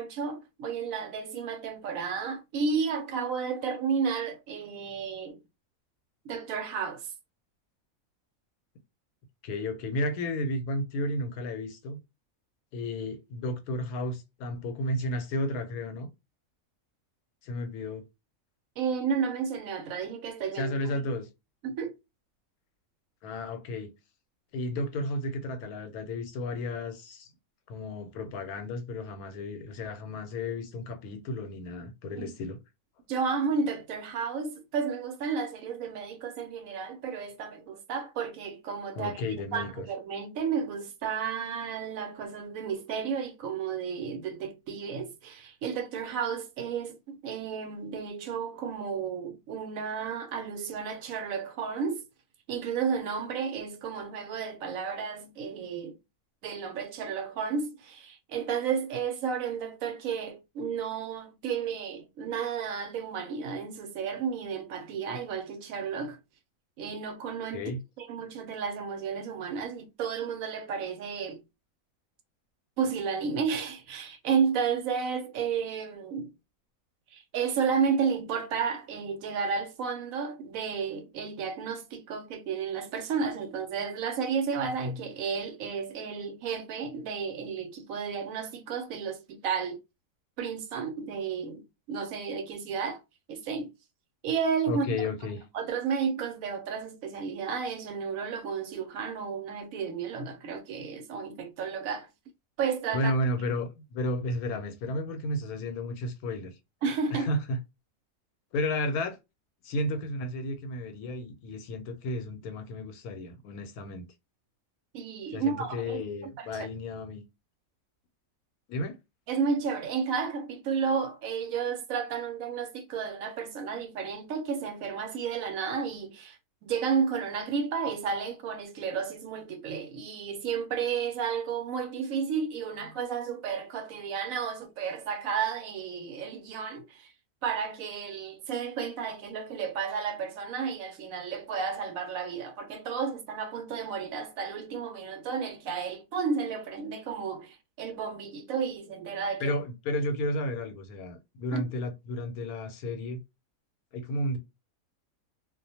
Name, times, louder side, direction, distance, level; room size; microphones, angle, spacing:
voice 1, 0.0-5.4 6.3-7.0 18.8-20.7 21.6-21.9 33.1-39.1 39.5-52.0 52.5-56.0 56.4-66.2 66.8-67.6 68.0-71.4 72.8-76.3 77.1-89.8 90.4-91.6 91.9-93.0 93.3-93.7 94.2-94.9 95.5-102.1 102.6-103.1 106.8-107.3 114.9-116.0 116.4-116.7 119.3-126.4 126.6-137.1 137.4-149.6 151.5-151.6, right 6 dB, 75° right, 1.0 m, -32 dB
voice 2, 9.4-12.0 12.7-16.1 17.4-18.0 20.5-21.3 23.2-23.9 24.5-27.3 27.7-32.6 38.9-39.9 67.5-67.8 94.7-95.4 102.9-106.5 107.1-107.6 108.5-109.2 109.6-114.1 115.3-117.2 118.7-119.0 149.4-153.2 153.9-154.4, left 1 dB, 85° left, 1.1 m, -33 dB
2.4 x 2.1 x 2.7 m
omnidirectional pair, 1.5 m